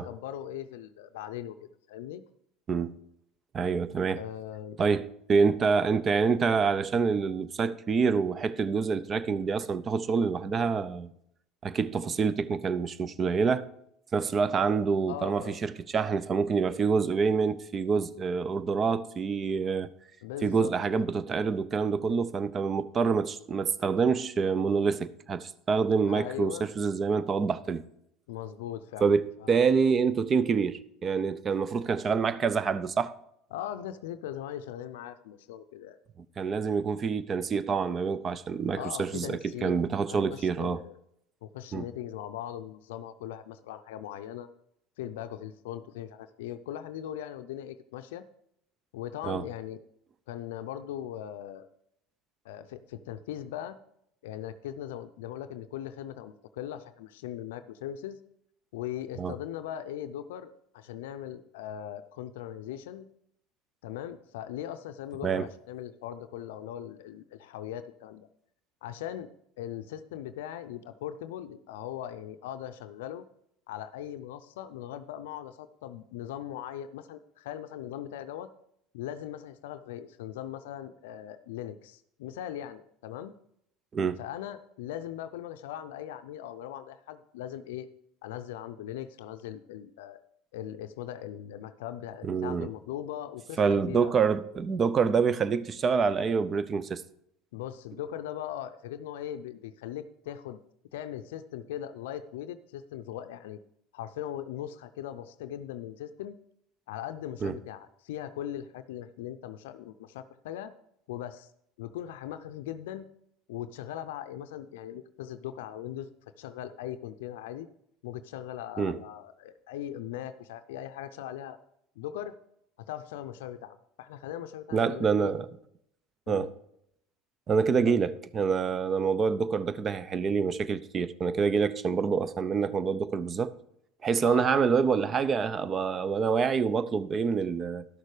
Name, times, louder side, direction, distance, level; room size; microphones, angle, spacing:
voice 1, 0.0-2.2 4.1-4.8 15.1-15.6 20.2-20.7 26.1-26.7 28.3-29.1 29.4-29.6 33.5-36.0 38.7-39.8 40.0-41.0 41.4-44.5 45.0-48.2 48.9-49.8 50.3-51.7 52.4-53.8 54.2-58.2 58.7-63.1 63.8-68.3 68.8-69.3 69.6-73.2 73.7-78.5 78.9-83.3 84.2-87.9 88.2-90.2 90.5-94.1 97.5-100.6 100.9-103.6 103.9-106.4 106.9-110.7 111.1-111.5 111.8-113.0 113.5-116.1 116.4-117.7 118.0-121.6 122.0-122.3 122.9-125.3 126.3-126.5 127.9-128.1 134.2-134.6, left 11 dB, 85° left, 0.5 m, -39 dB
voice 2, 3.5-4.2 4.8-11.1 11.6-13.7 14.1-19.9 20.4-27.8 29.0-33.1 36.4-40.8 41.7-41.9 49.2-49.5 59.2-59.3 65.2-65.5 83.9-84.2 92.2-92.7 93.6-97.0 107.4-107.6 118.8-119.0 124.7-125.5 126.3-126.5 127.5-133.5 134.0-137.9, right 5 dB, 35° right, 0.6 m, -27 dB
12.0 x 6.6 x 4.9 m
supercardioid pair, 90°, 0 cm